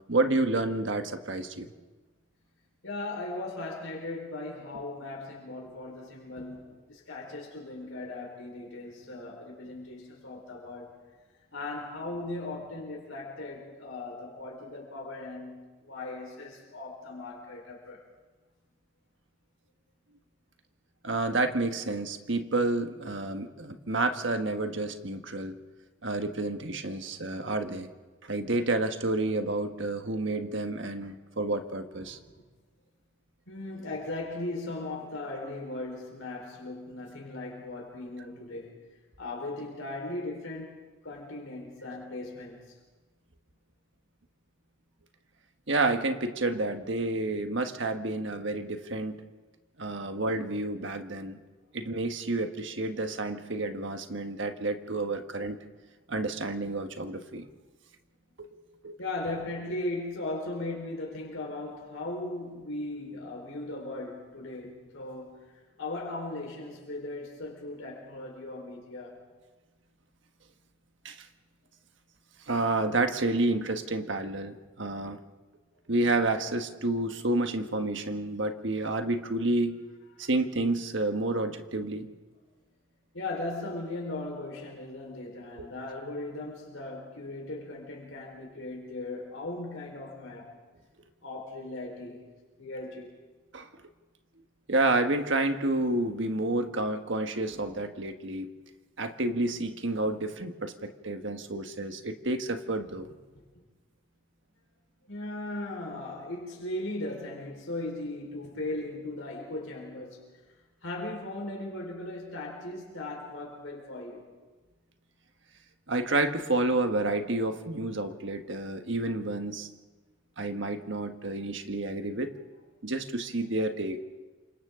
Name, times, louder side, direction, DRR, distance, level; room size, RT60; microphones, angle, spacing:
voice 1, 0.1-1.7 21.0-25.6 26.0-27.9 28.2-32.2 45.7-49.2 49.8-51.4 51.7-55.6 56.1-57.5 58.4-58.5 58.8-58.9 71.0-71.3 72.5-75.2 75.9-79.8 80.2-82.1 85.6-85.7 93.5-93.7 94.7-98.5 99.0-103.1 115.9-119.7 120.4-122.3 122.8-124.0, right 2 dB, 60° right, 7 dB, 1.5 m, -29 dB
voice 2, 2.8-10.9 11.5-18.0 32.0-32.1 33.5-38.8 39.2-40.8 41.0-42.8 59.0-65.4 65.8-69.2 80.2-80.3 83.1-90.5 91.2-92.3 92.6-93.1 103.3-103.4 105.1-110.2 110.8-114.3 122.8-122.9, left 2 dB, 70° left, -1 dB, 4.5 m, -38 dB
28.5 x 26.0 x 3.8 m, 1.3 s
head